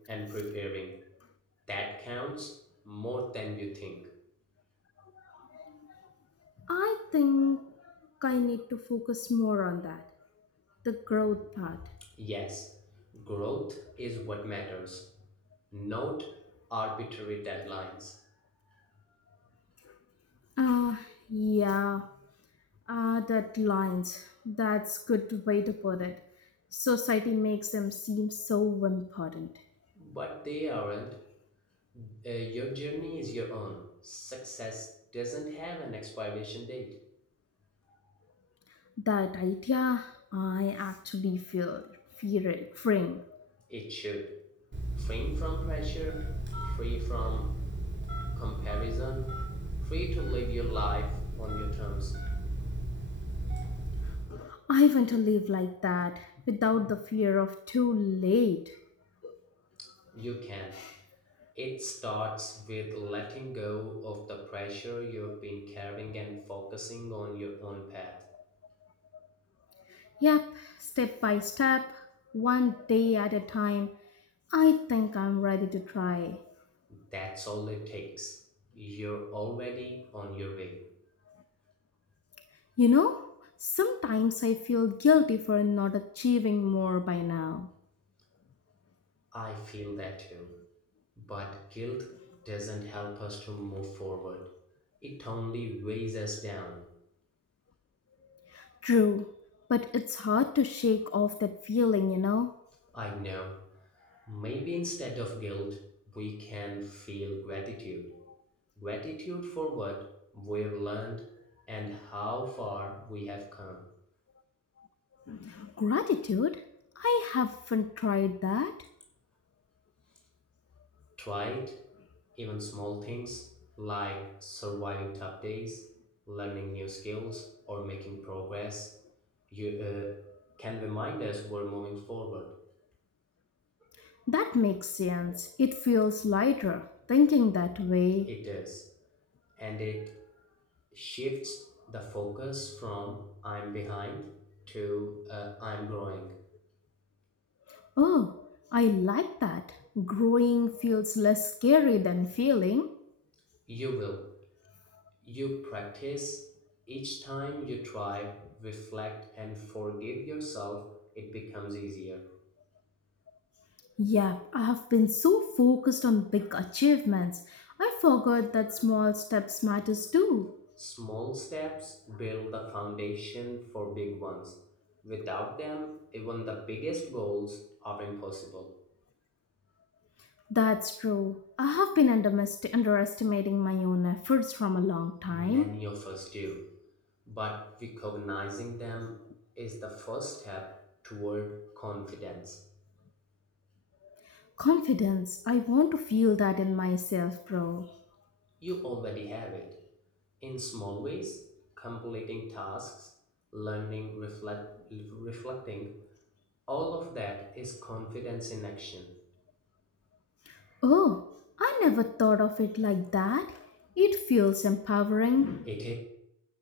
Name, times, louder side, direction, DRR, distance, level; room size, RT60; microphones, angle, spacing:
voice 1, 0.1-1.0 1.7-2.5 2.8-4.1 12.2-12.6 13.1-15.0 15.7-16.3 16.7-18.1 29.9-31.2 31.9-36.9 43.7-44.3 45.0-46.2 46.6-47.5 48.4-49.3 49.8-52.1 60.1-60.7 61.6-68.2 76.9-78.4 78.8-80.8 89.3-90.5 91.2-92.1 92.5-94.5 95.0-96.9 102.9-103.6 104.0-105.8 106.1-108.1 108.8-110.0 110.3-111.2 111.7-113.8 121.2-121.8 122.4-123.4 123.8-125.8 126.3-128.9 129.5-130.2 130.6-132.5 135.3-135.4 138.2-138.8 139.6-140.2 140.9-141.6 141.9-144.3 144.7-146.3 153.7-154.2 155.2-156.4 156.9-162.2 170.8-174.5 175.0-178.7 185.3-186.6 187.3-189.2 189.6-190.7 191.0-192.6 198.6-199.7 200.4-201.4 201.8-203.1 203.5-205.9 206.7-209.1 210.6-210.8 215.6-215.9, equal, 5° left, -3 dB, 5.4 m, -38 dB
voice 2, 5.3-5.7 6.7-7.9 8.2-10.0 10.8-11.8 20.6-22.1 22.9-26.2 26.7-29.6 39.1-41.9 42.2-43.2 54.0-58.8 59.2-59.3 60.7-61.0 69.9-73.9 74.5-76.4 82.8-83.3 83.6-87.7 98.5-99.3 99.7-102.5 115.3-116.6 117.0-118.7 134.0-138.3 147.7-148.4 148.7-152.9 164.0-170.5 180.5-185.7 194.2-198.0 210.5-211.2 211.6-213.7 214.0-215.7, left 6 dB, 45° left, 9 dB, 0.8 m, -27 dB
Telephone, 44.7-54.4, right 1 dB, 30° right, 3.0 m, -34 dB
12.5 x 7.8 x 7.2 m, 0.76 s
wide cardioid pair, 90°, 34 cm